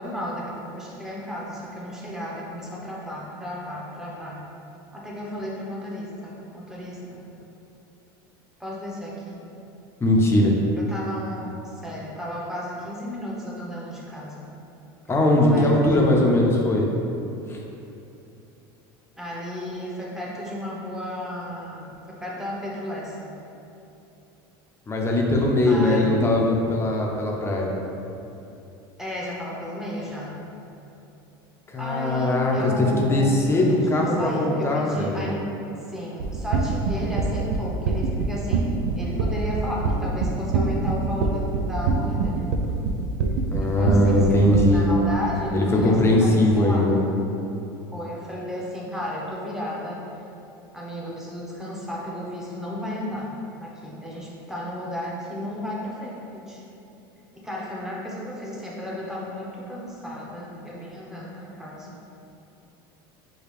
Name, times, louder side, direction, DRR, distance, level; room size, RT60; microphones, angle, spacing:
voice 1, 0.0-4.5 4.9-7.3 8.6-9.4 10.8-14.5 15.5-16.3 19.2-23.4 25.7-26.1 29.0-30.4 31.8-35.5 35.9-42.5 43.6-46.9 47.9-50.0 50.7-56.6 57.4-62.0, equal, 5° right, -5 dB, 0.9 m, -33 dB
voice 2, 10.0-10.5 15.1-16.9 17.5-17.6 24.9-27.7 31.7-35.3 43.5-44.9 45.5-47.1, left 1 dB, 20° left, -1 dB, 0.7 m, -20 dB
sound 1, 36.2-44.8, right 4 dB, 75° right, 0.5 m, -24 dB
6.7 x 2.3 x 3.3 m, 2.9 s
supercardioid pair, 115°, 12 cm